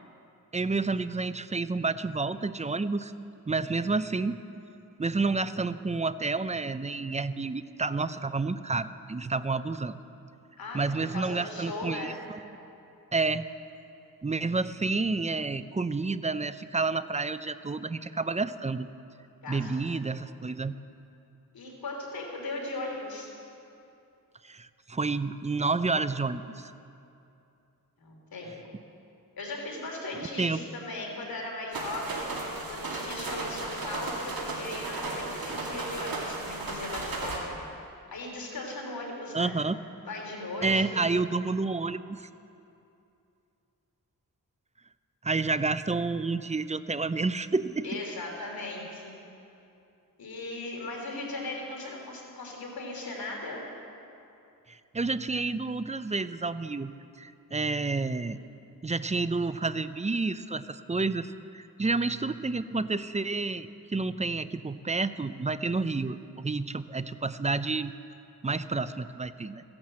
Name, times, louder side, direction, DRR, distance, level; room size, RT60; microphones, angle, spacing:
voice 1, 0.5-3.1 3.5-4.4 5.0-9.9 10.7-12.4 13.1-13.5 14.2-18.9 19.5-20.7 24.4-26.7 30.4-30.6 39.3-39.8 40.6-42.3 45.2-48.0 54.7-56.9 57.2-58.4 58.8-67.9 68.4-69.6, right 3 dB, 20° right, 13 dB, 0.5 m, -30 dB
voice 2, 11.1-12.1 19.4-19.7 21.5-23.3 28.0-28.5 29.4-32.3 32.7-37.4 38.1-39.6 40.1-41.1 47.8-49.2 50.2-53.6, left 2 dB, 85° left, -1 dB, 3.1 m, -38 dB
sound 1, 31.7-37.4, right 2 dB, 80° right, 2.2 m, -35 dB
15.5 x 10.5 x 7.5 m, 2.7 s
wide cardioid pair, 75°, 35 cm